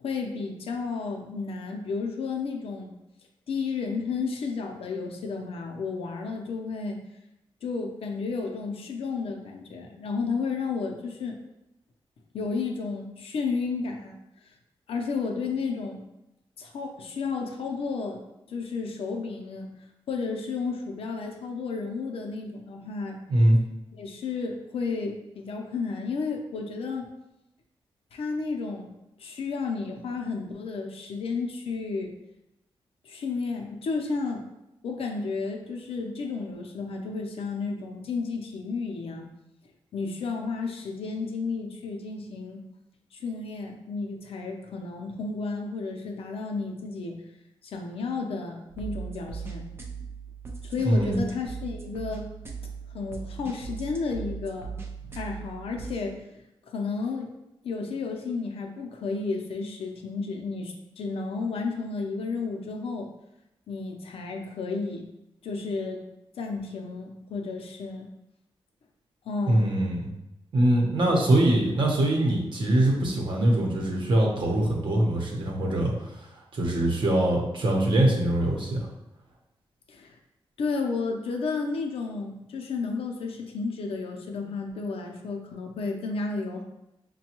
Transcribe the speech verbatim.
会比较难。比如说那种第一人称视角的游戏的话，我玩了就会就感觉有这种吃重的感觉，然后它会让我就是有一种眩晕感，而且我对那种操需要操作就是手柄或者是用鼠标来操作人物的那种的话，嗯。也是会比较困难，因为我觉得它那种需要你花很多的时间去训练，就像我感觉就是这种游戏的话，就会像那种竞技体育一样，你需要花时间精力去进行训练，你才可能通关，或者是达到你自己想要的那种表现。所以我觉得它是一个很耗时间的一个爱好，而且可能有些游戏你还不可以随时停止，你只能完成了一个任务之后，你才可以就是暂停，或者是嗯。嗯嗯，那所以那所以你其实是不喜欢那种就是需要投入很多很多时间，或者就是需要需要去练习那种游戏啊。对，我觉得那种就是能够随时停止的游戏的话，对我来说可能会更加的友好。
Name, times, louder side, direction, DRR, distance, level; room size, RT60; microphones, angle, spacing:
voice 1, 0.0-3.0 3.5-7.0 7.6-11.4 12.3-14.2 14.9-16.0 16.6-18.2 18.5-19.7 20.1-23.2 24.0-27.1 28.1-28.9 29.2-32.1 33.0-34.4 34.8-39.3 39.9-42.6 43.1-47.2 47.6-49.7 50.6-52.3 52.9-54.7 55.1-56.2 56.7-57.3 57.6-63.1 63.7-65.1 65.4-66.0 66.3-68.1 69.3-69.7 71.1-71.4 79.9-80.2 80.6-86.6, left 4 dB, 75° left, 2 dB, 0.6 m, -32 dB
voice 2, 23.3-23.6 50.8-51.2 69.5-70.1 70.5-76.1 76.5-78.8, right 1 dB, 55° right, -1 dB, 0.9 m, -23 dB
sound 1, 48.7-55.9, right 5 dB, 25° right, 0.4 m, -39 dB
5.2 x 2.2 x 2.9 m, 0.89 s
wide cardioid pair, 175°, 10 cm